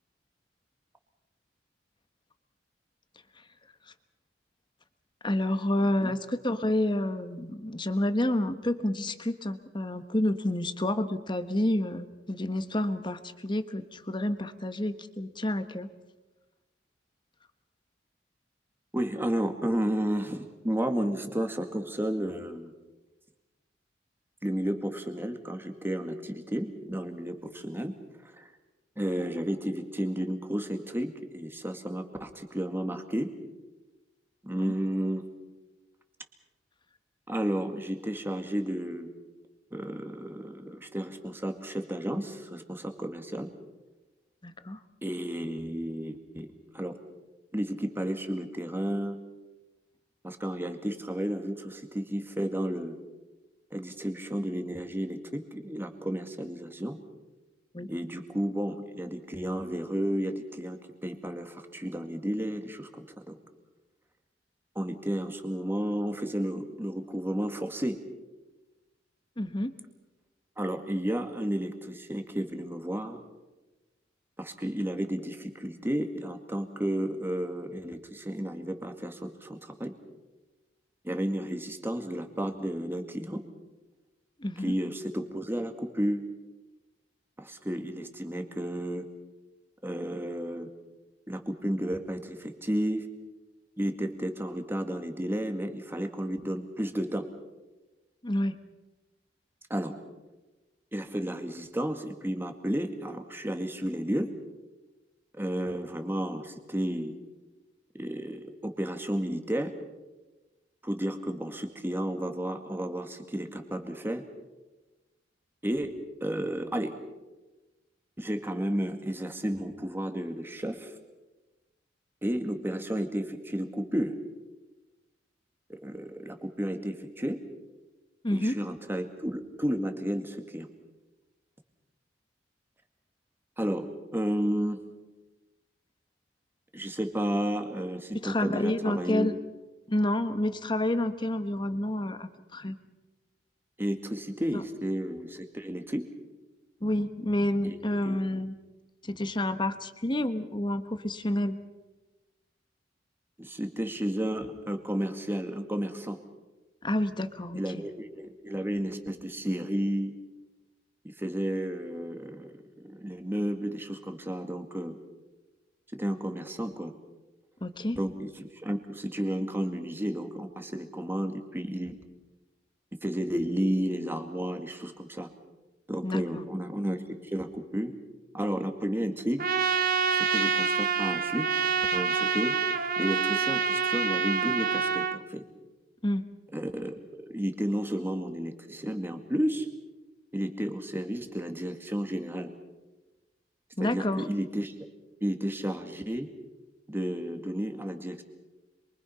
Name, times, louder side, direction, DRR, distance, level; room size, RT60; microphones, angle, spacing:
voice 1, 5.2-15.9 34.6-34.7 44.4-44.8 57.7-57.9 69.4-69.7 84.4-84.8 98.2-98.6 128.2-128.6 138.1-139.4 139.9-142.8 144.5-144.6 146.8-148.5 149.0-151.6 156.8-157.8 167.6-168.0 176.0-176.4 186.0-186.2 193.8-194.3, left 1 dB, 25° left, 10 dB, 1.3 m, -29 dB
voice 2, 18.9-22.7 24.4-27.9 28.4-28.5 29.0-33.3 34.4-35.2 37.3-39.1 39.7-43.5 45.0-46.5 46.7-46.9 47.5-49.2 50.2-53.0 53.7-57.0 57.9-63.4 64.8-68.0 70.6-73.2 74.4-79.9 81.0-83.4 84.6-86.2 87.4-89.1 89.8-90.7 91.3-93.1 93.8-97.3 99.7-99.9 100.9-104.3 105.4-107.2 107.9-109.7 110.8-114.2 115.6-115.9 116.2-117.0 118.2-120.9 122.2-124.2 125.7-127.4 128.3-130.7 133.6-134.8 136.7-139.3 143.8-146.1 147.6-147.8 148.1-148.2 153.4-156.2 157.5-160.1 161.0-165.0 165.9-166.9 168.0-172.0 172.9-175.3 175.9-177.0 177.2-177.9 178.3-179.4 180.1-181.5 181.9-182.5 183.0-185.4 186.5-187.0 187.3-189.7 190.3-192.5 193.8-194.7 195.2-196.3 196.9-198.2, equal, 10° right, 5 dB, 2.1 m, -32 dB
Trumpet, 179.4-185.2, right 5 dB, 55° right, 1.2 m, -27 dB
27.0 x 24.0 x 5.7 m, 1.1 s
head